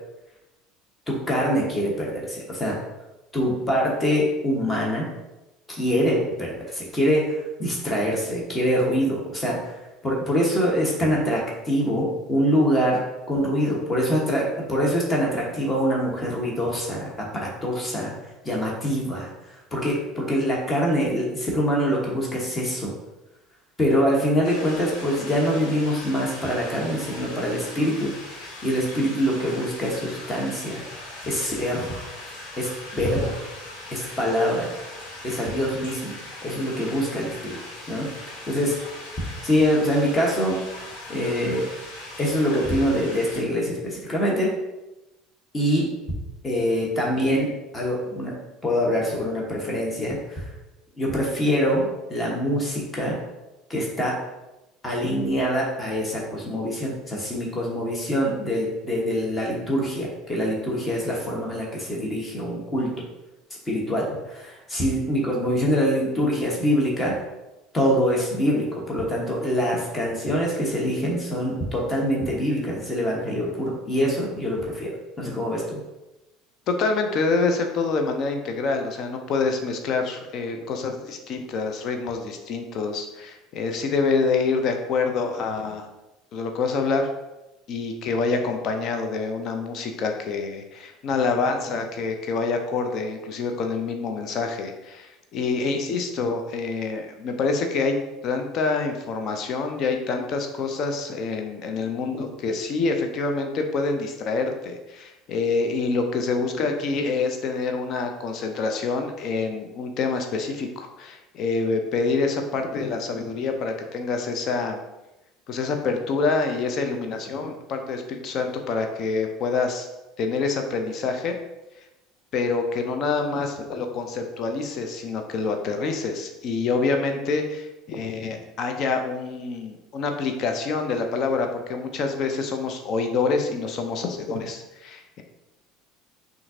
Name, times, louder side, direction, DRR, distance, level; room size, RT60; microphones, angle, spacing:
voice 1, 1.1-2.7 3.3-5.1 5.7-9.8 10.0-13.0 13.3-18.1 18.4-22.9 23.8-28.1 28.6-30.8 31.2-31.9 32.6-33.3 33.9-34.7 35.2-36.1 36.4-37.6 37.9-38.1 38.4-38.8 39.4-40.6 41.1-41.7 42.2-44.5 45.5-45.9 46.4-50.4 51.0-53.2 53.7-54.2 54.8-62.9 63.7-67.2 67.7-74.9 75.2-75.8, equal, 20° left, -2 dB, 1.2 m, -24 dB
sound 1, 24.4-43.4, left 2 dB, 60° left, 1.3 m, -40 dB
voice 2, 76.7-85.9 86.3-87.1 87.7-98.0 98.2-114.8 115.5-119.9 120.2-121.4 122.3-135.2, left 4 dB, 45° left, 5 dB, 0.6 m, -26 dB
5.7 x 2.6 x 2.7 m, 0.99 s
figure-of-eight pair, 65°, 0 cm